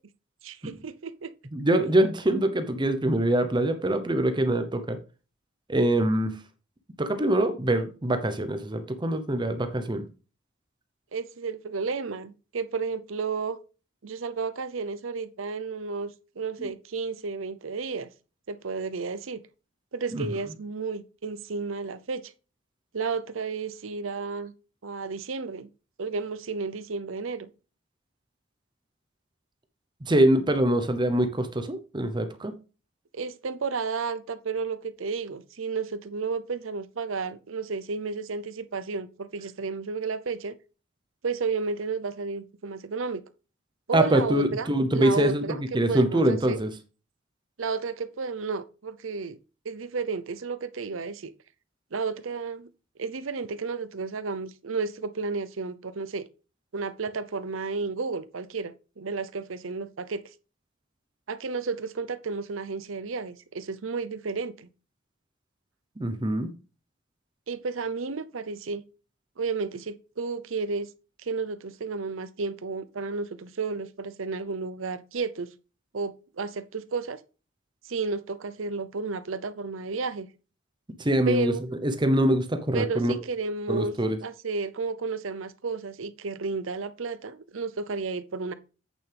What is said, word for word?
Yo, yo entiendo que tú quieres primero ir a la playa, pero primero que nada toca, em, toca primero ver vacaciones. O sea, ¿tú cuándo tendrías vacaciones? Ese es el problema, que por ejemplo, yo salgo a vacaciones ahorita en unos, no sé, quince veinte días, se podría decir, pero es que ya es Ujú. muy encima de la fecha. La otra es ir a, a diciembre, podríamos ir en diciembre, enero. Sí, no- pero no saldría muy costoso en esa época. Es temporada alta, pero lo que te digo, si nosotros luego pensamos pagar, no sé, seis meses de anticipación, porque ya estaríamos sobre la fecha, pues obviamente nos va a salir un poco más económico. O Ah, pero la tú, otra, tú, tú me la dices eso otra porque que quieres un tour, podemos hacer, entonces. la otra que podemos, no, porque es diferente, eso es lo que te iba a decir. La otra es diferente que nosotros hagamos nuestra planeación por, no sé, una plataforma en Google, cualquiera, de las que ofrecen los paquetes, a que nosotros contactemos una agencia de viajes. Eso es muy diferente. Ujú. Y pues a mí me parece, obviamente, si tú quieres que nosotros tengamos más tiempo para nosotros solos, para estar en algún lugar quietos o hacer tus cosas, sí nos toca hacerlo por una plataforma de viajes. Sí, a mí me gusta. Pero, Es que no me gusta correr pero con, si lo- con los queremos tours. hacer como conocer más cosas y que rinda la plata, nos tocaría ir por una.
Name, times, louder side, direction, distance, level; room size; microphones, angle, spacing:
voice 1, 0.4-1.3 11.1-13.6 14.0-18.1 18.5-19.4 19.9-22.3 22.9-24.5 24.8-25.7 26.0-27.5 33.1-40.6 41.2-43.2 43.9-46.6 47.6-49.4 49.6-51.3 51.9-52.7 53.0-56.3 56.7-60.2 61.3-64.7 67.5-68.8 69.4-70.9 71.2-75.5 75.9-77.2 77.8-80.3 81.3-81.6 82.7-83.9 84.2-88.5, right 4 dB, 85° right, 0.7 m, -32 dB
voice 2, 1.5-5.0 5.7-6.4 7.0-10.0 20.1-20.3 30.1-32.5 43.9-45.4 45.7-46.7 66.0-66.5 81.0-81.5 81.8-83.1 83.7-84.2, right 1 dB, 25° right, 0.8 m, -24 dB
8.4 x 7.1 x 3.4 m
head